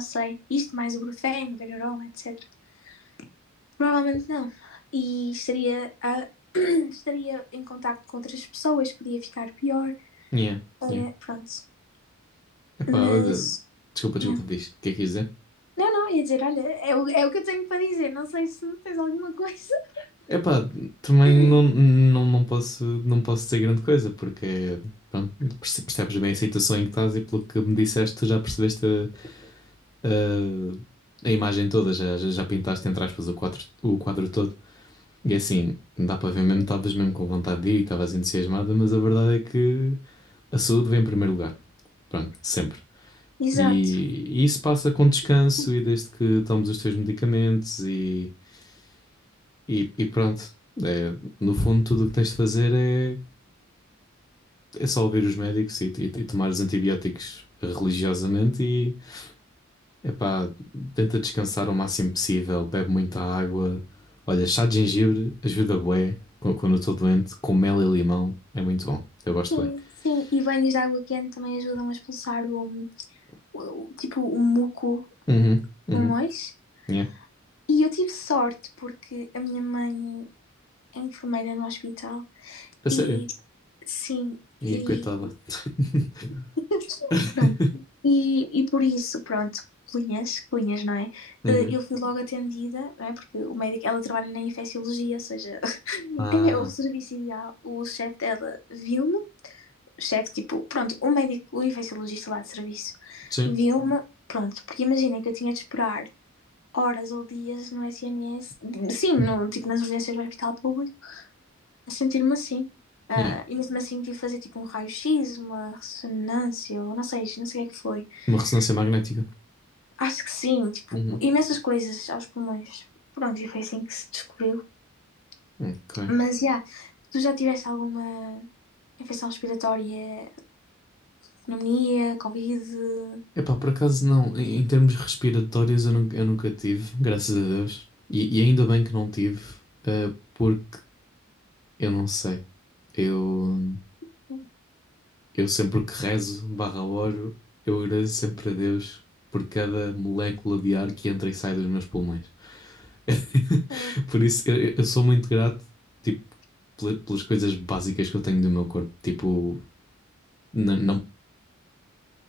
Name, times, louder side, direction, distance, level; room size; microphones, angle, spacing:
voice 1, 0.0-2.4 2.9-3.0 3.8-6.3 6.5-9.9 10.8-11.6 12.9-13.6 14.2-14.4 15.8-19.8 21.2-21.6 36.6-36.7 43.4-43.7 45.6-45.7 69.5-72.9 73.5-75.0 75.9-76.5 77.7-80.2 80.9-83.3 83.9-84.4 84.7-85.3 86.6-87.5 88.0-89.6 89.9-99.5 100.0-104.0 104.3-106.1 106.7-111.2 111.9-112.7 113.1-118.3 120.0-122.8 123.2-124.6 126.1-128.5 129.0-130.3 131.5-133.2 144.3-144.5 153.8-153.9, left 3 dB, 70° left, 0.9 m, -27 dB
voice 2, 12.9-13.4 14.0-15.3 20.3-29.5 30.0-30.8 31.2-34.9 35.2-40.0 40.5-41.5 42.1-42.8 43.5-48.3 49.7-50.5 50.8-53.2 54.7-59.3 60.0-63.8 64.3-69.7 75.3-76.1 76.9-77.1 82.8-83.2 84.6-86.5 87.1-87.7 91.4-91.7 96.2-96.7 103.3-103.5 109.2-109.3 113.2-113.3 118.3-119.3 120.9-121.2 125.6-126.1 133.4-137.8 138.1-139.6 139.8-140.1 140.4-140.6 141.8-142.4 142.9-143.8 145.3-147.3 147.7-149.0 149.3-155.6 156.0-156.2 156.8-159.6 160.5-161.0, left 1 dB, 20° left, 0.6 m, -24 dB
6.4 x 2.3 x 2.9 m
head